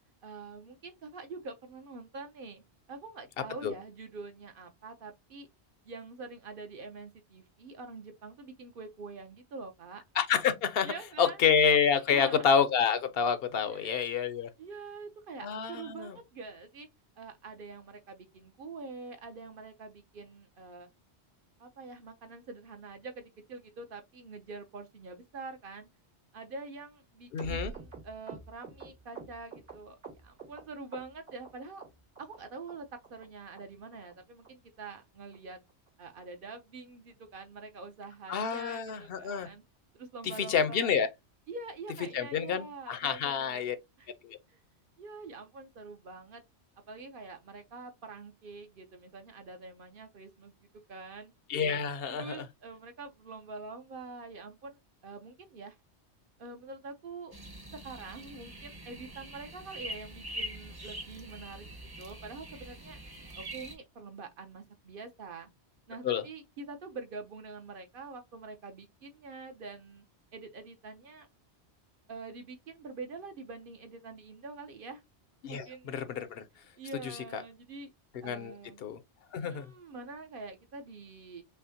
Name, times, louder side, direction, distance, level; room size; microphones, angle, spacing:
voice 1, 0.2-5.5 5.8-10.0 10.8-11.4 12.1-12.4 13.7-14.0 14.6-16.9 17.2-20.9 21.6-25.9 26.3-30.0 30.2-31.8 32.2-35.6 36.0-39.6 39.9-40.9 41.5-43.7 44.0-44.1 44.5-44.6 45.0-46.4 46.9-51.3 52.2-55.8 56.4-57.3 57.8-63.0 63.4-65.5 65.9-70.0 70.3-71.3 72.1-75.0 75.4-75.9 76.8-77.9 78.2-78.8 79.5-81.4, right 3 dB, 55° right, 0.8 m, -45 dB
voice 2, 10.2-10.9 11.2-14.5 15.4-16.1 27.3-27.7 38.3-39.5 40.5-41.1 42.1-43.8 44.2-44.4 51.5-52.4 66.0-66.2 75.4-76.4 77.0-77.4 78.2-79.0 79.3-79.7, left 7 dB, 65° left, 0.8 m, -28 dB
sound 1, 27.4-30.6 30.9-31.5 31.8-32.4 32.7-32.8 33.0-33.3 33.6-33.7 33.9-34.1 34.4-34.5 34.8-35.0 35.3-35.4 35.7-35.9 36.2-36.3 36.6-36.8 37.1-37.2, right 4 dB, 75° right, 2.3 m, -45 dB
sound 2, 57.3-63.7, right 1 dB, 25° right, 0.7 m, -44 dB
5.5 x 2.1 x 2.7 m
omnidirectional pair, 1.1 m